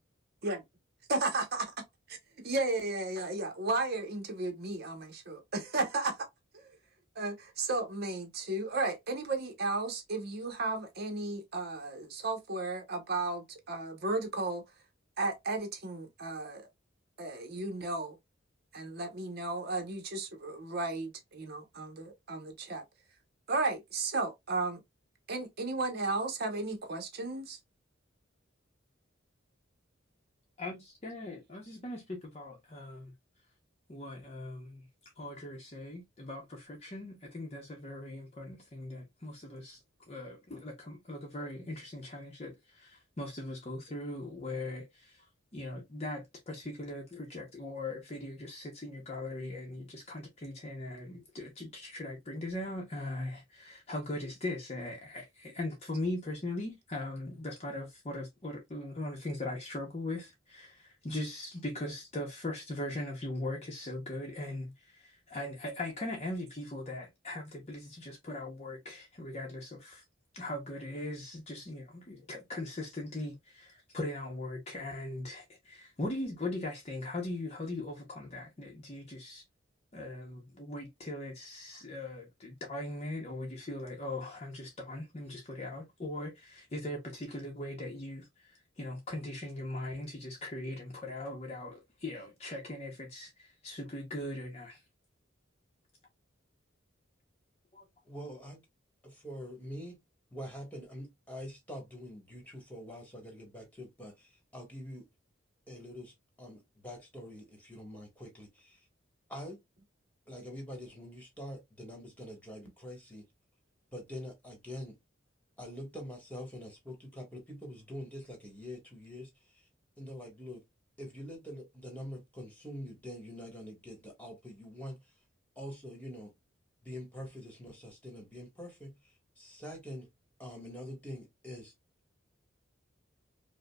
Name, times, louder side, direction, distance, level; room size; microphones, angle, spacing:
voice 1, 1.1-1.7 2.1-2.2 2.4-6.2 6.5-6.7 7.1-14.6 15.2-16.7 17.2-18.2 18.7-22.8 23.5-24.8 25.3-27.6, right 2 dB, 55° right, 0.9 m, -34 dB
voice 2, 30.6-33.1 33.9-34.9 35.2-39.8 40.1-45.3 45.5-70.0 70.3-79.4 79.9-94.8 97.7-97.9, left 1 dB, 35° left, 0.8 m, -40 dB
voice 3, 98.0-98.6 99.0-100.0 100.3-105.1 105.7-108.8 109.3-109.6 110.3-113.3 113.9-115.0 115.6-119.6 120.0-120.6 121.0-125.1 125.5-126.3 126.8-130.1 130.4-131.7, equal, 10° left, 1.3 m, -45 dB
4.8 x 2.2 x 2.2 m
head